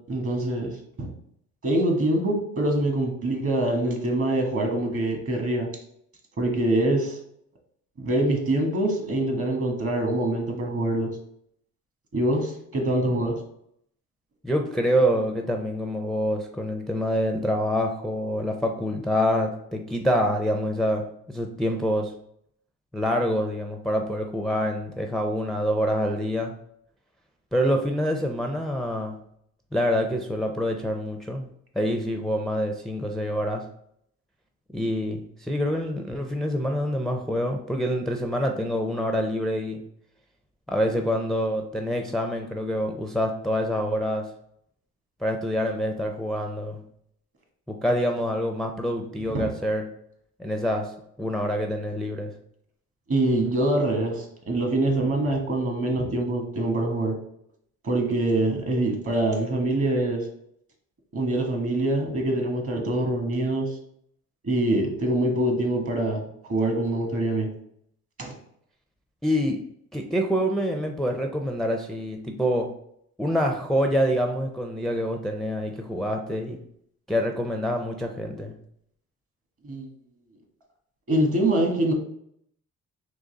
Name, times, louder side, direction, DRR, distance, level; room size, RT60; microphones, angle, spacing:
voice 1, 0.1-0.7 1.0-1.1 1.6-5.7 6.4-7.2 8.0-11.1 12.1-13.3 49.3-49.5 53.1-57.2 57.8-60.2 61.1-63.7 64.4-67.5 68.2-68.3 79.6-79.9 81.1-81.9, right 1 dB, 45° right, 2 dB, 1.4 m, -24 dB
voice 2, 14.4-22.1 22.9-26.5 27.5-29.2 29.7-31.5 31.8-33.6 34.7-39.8 40.7-44.3 45.2-46.8 47.7-49.8 50.4-50.9 51.2-52.3 69.2-69.6 69.9-72.7 73.2-76.6 77.1-78.6, equal, ahead, 3 dB, 0.4 m, -26 dB
3.9 x 2.9 x 3.9 m, 0.70 s
cardioid pair, 90°, 30 cm